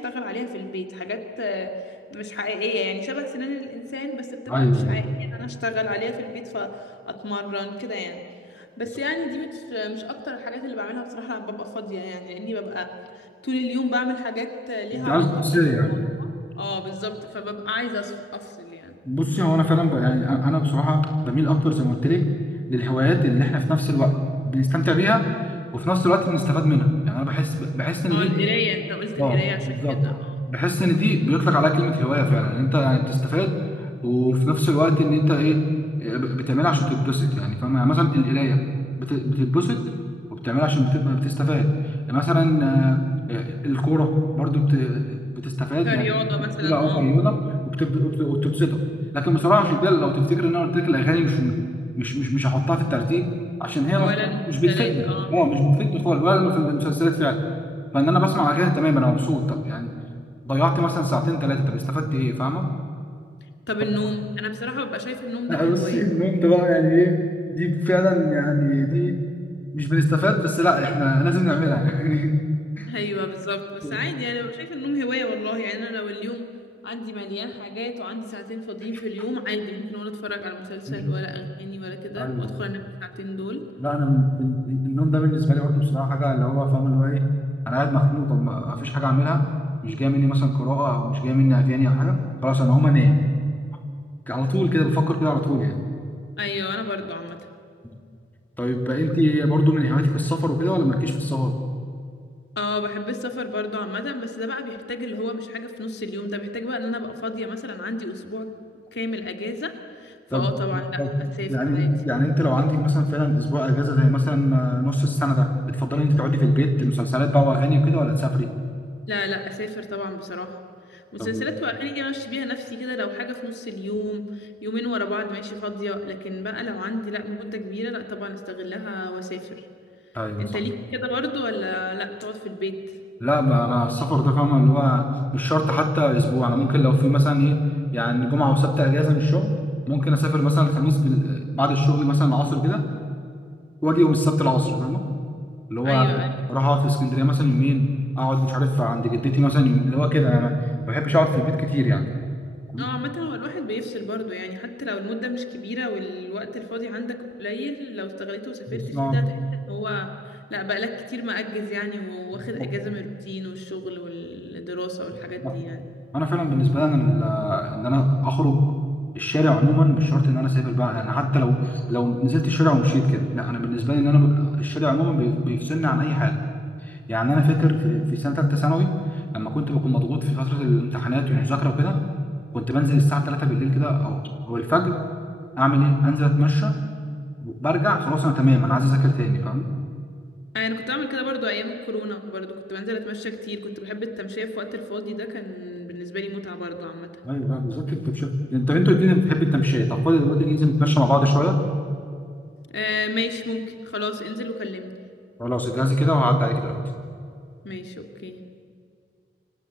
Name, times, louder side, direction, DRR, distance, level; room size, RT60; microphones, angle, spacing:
voice 1, 0.0-8.2 8.5-12.9 13.4-16.3 16.6-19.0 28.1-30.3 45.8-47.1 49.6-49.7 54.0-55.3 63.7-66.0 72.9-76.5 76.8-83.6 96.4-97.4 98.9-99.0 102.6-108.5 108.9-109.7 110.0-111.0 111.3-111.9 119.1-120.5 120.9-129.7 130.4-132.7 145.8-146.3 152.8-159.2 159.7-165.9 190.5-197.1 202.7-205.0 207.6-208.4, left 2 dB, 80° left, 6 dB, 2.3 m, -30 dB
voice 2, 4.5-5.0 15.0-16.0 19.0-22.3 22.7-24.2 24.4-25.2 25.7-28.3 29.2-29.4 29.6-30.0 30.5-33.5 34.0-35.6 36.0-38.6 39.0-39.8 40.3-41.7 42.1-43.0 43.3-47.3 47.8-48.8 49.1-51.6 52.0-53.3 53.6-54.1 54.5-57.4 57.9-60.0 60.4-62.6 65.5-67.2 67.5-69.2 69.7-72.3 72.8-72.9 73.8-74.0 80.9-81.0 82.2-82.6 83.8-87.3 87.7-89.4 89.8-92.2 92.4-93.2 94.3-95.8 98.6-101.5 110.3-110.5 110.7-111.1 111.5-118.5 121.2-121.4 130.1-130.4 133.2-135.0 135.3-137.6 137.9-139.5 139.9-142.8 143.8-145.0 145.7-146.2 146.5-147.8 148.2-150.5 150.9-152.0 152.7-152.9 158.7-159.2 162.3-162.7 165.4-165.5 166.1-168.6 169.1-176.4 177.1-178.9 179.3-182.0 182.5-184.2 184.5-184.9 185.6-186.7 187.4-189.7 197.2-201.5 205.4-206.8, left 1 dB, 10° left, 4 dB, 3.0 m, -21 dB
29.0 x 25.0 x 8.3 m, 2.3 s
head